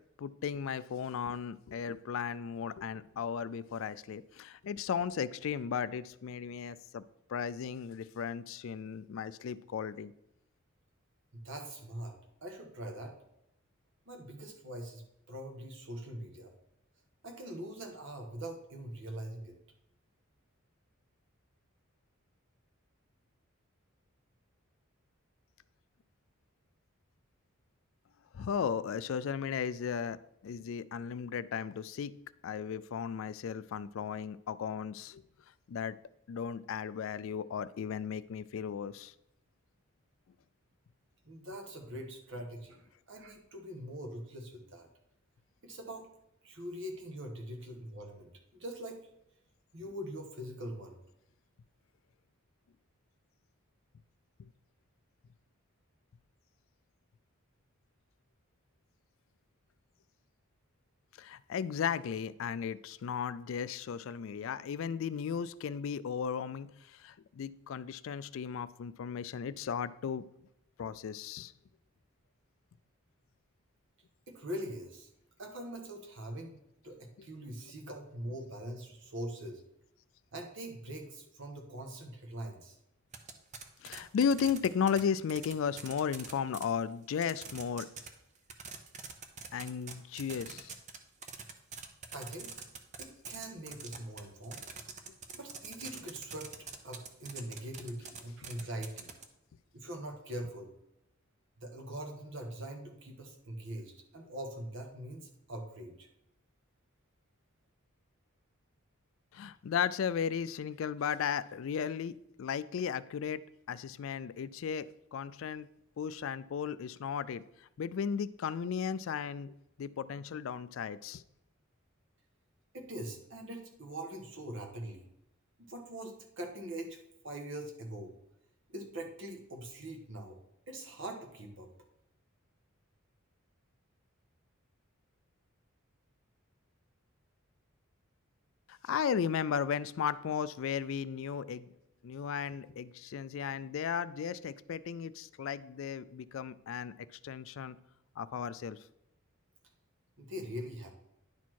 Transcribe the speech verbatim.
putting my phone on airplane mode an hour before I sleep. It sounds extreme, but it's made me a surprising difference in my sleep quality. That's smart. I should try that. My biggest vice is probably social media. I can lose an hour without even realizing it. Oh, uh, social media is uh, is the unlimited time to seek. I have found myself unfollowing accounts that don't add value or even make me feel worse. That's a great strategy. I need to be more ruthless with that. It's about curating your digital environment, just like you would your physical one. Exactly, and it's not just social media. Even the news can be overwhelming. The constant stream of information, it's hard to process. It really is. I find myself having to actively seek out more balanced sources and take breaks from the constant headlines. Do you think technology is making us more informed or just more anxious? I think it can make us more informed, but it's easy to get swept up in the negativity and anxiety if you're not careful. The algorithms are designed to keep us engaged, and often that means outrage. That's a very cynical but a really likely accurate assessment. It's a constant push and pull, is not it? Between the convenience and the potential downsides. It is, and it's evolving so rapidly. What was the cutting edge five years ago is practically obsolete now. It's hard to keep up. I remember when smartphones where we knew ex- new and extension and they are just expecting it's like they become an extension of ourselves. They really have.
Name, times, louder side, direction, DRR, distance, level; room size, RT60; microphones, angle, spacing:
voice 1, 0.2-7.0 7.3-10.1 28.3-30.2 30.4-32.2 32.4-35.2 35.7-36.0 36.3-39.1 54.4-54.5 61.2-70.3 70.8-71.5 83.8-87.9 89.5-90.7 109.3-113.4 113.7-115.7 116.0-117.4 117.8-121.2 138.7-141.7 142.0-146.9 147.2-147.8 148.2-148.8, left 7 dB, 70° left, 17 dB, 0.3 m, -35 dB
voice 2, 11.3-12.2 12.4-13.1 14.0-16.5 17.2-19.6 41.2-44.9 45.6-46.1 46.4-49.0 49.7-51.0 74.3-75.1 75.4-76.5 76.8-79.6 80.3-82.8 92.1-92.5 93.0-94.6 95.3-96.5 96.8-99.2 99.7-100.7 101.6-106.1 122.7-125.0 125.6-127.0 127.2-128.1 128.7-130.4 130.7-131.7 150.2-150.9, right 1 dB, 60° right, 2 dB, 1.4 m, -43 dB
JK Het i Pen, 83.1-85.0 85.3-86.6 87.2-88.1 88.3-91.0 91.2-99.2, right 6 dB, 35° right, 0.7 m, -43 dB
10.5 x 4.3 x 4.5 m, 0.82 s
head